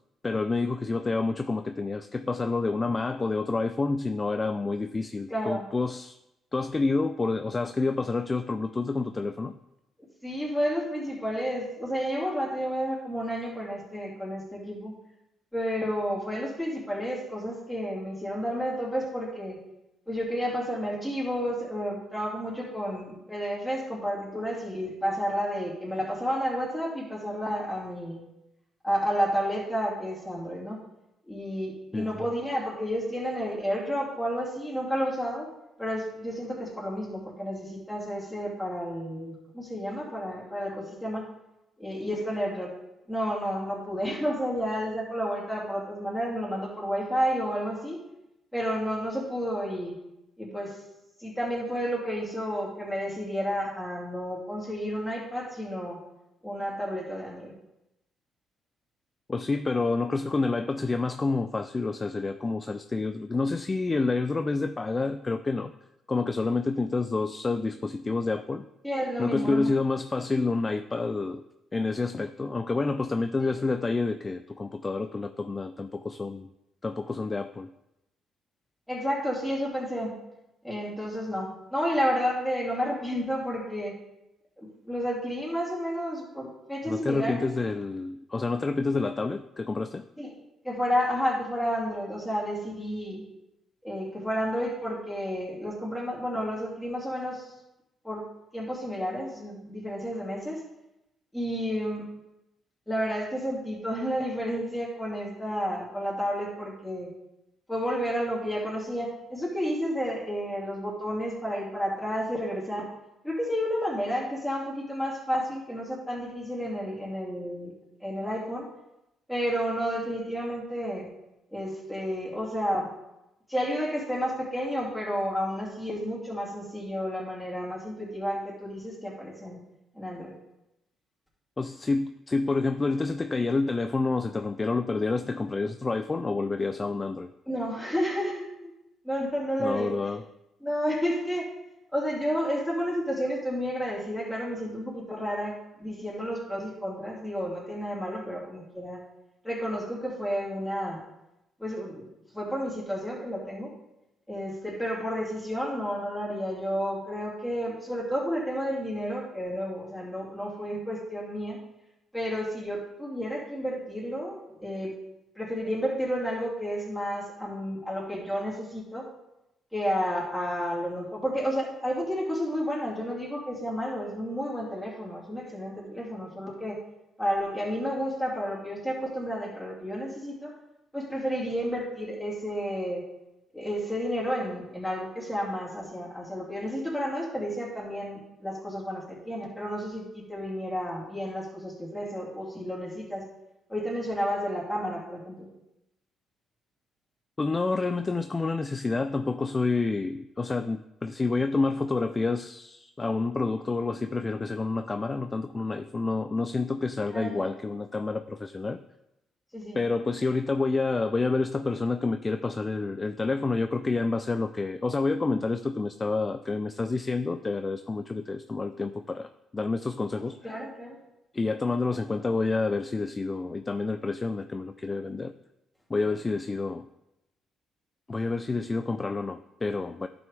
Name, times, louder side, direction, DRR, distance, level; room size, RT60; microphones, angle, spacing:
voice 1, 0.2-6.2 6.5-9.6 31.9-32.2 59.3-65.7 66.1-68.6 69.2-71.4 71.7-76.5 76.8-77.7 86.9-90.0 131.6-137.3 139.6-140.2 197.4-208.8 209.7-220.4 221.3-225.3 225.9-226.9 228.1-230.1, left 3 dB, 25° left, 9 dB, 0.3 m, -28 dB
voice 2, 5.3-5.7 10.2-15.0 15.5-19.6 20.1-28.2 28.8-30.8 31.2-35.5 35.8-41.2 41.8-42.7 43.1-48.0 48.5-50.0 50.4-50.8 51.2-56.0 56.4-57.5 68.8-69.7 73.4-73.5 78.9-80.1 80.6-84.0 84.6-87.5 90.2-90.3 90.6-93.2 93.8-97.5 98.0-98.2 98.5-100.6 101.3-102.0 102.9-107.1 107.7-112.9 113.2-117.7 118.0-118.7 119.3-121.1 121.5-122.9 123.5-129.6 129.9-130.3 137.5-138.5 139.0-139.9 140.6-141.5 141.9-149.0 149.4-151.0 151.6-152.1 152.3-153.7 154.3-161.6 162.1-164.9 165.4-169.1 169.7-176.8 177.2-180.5 180.9-183.0 183.5-193.2 193.7-195.5 207.1-207.5 209.5-209.8 220.4-221.0, equal, 5° left, -5 dB, 3.0 m, -31 dB
11.0 x 6.1 x 3.4 m, 0.91 s
cardioid pair, 90°, 0 cm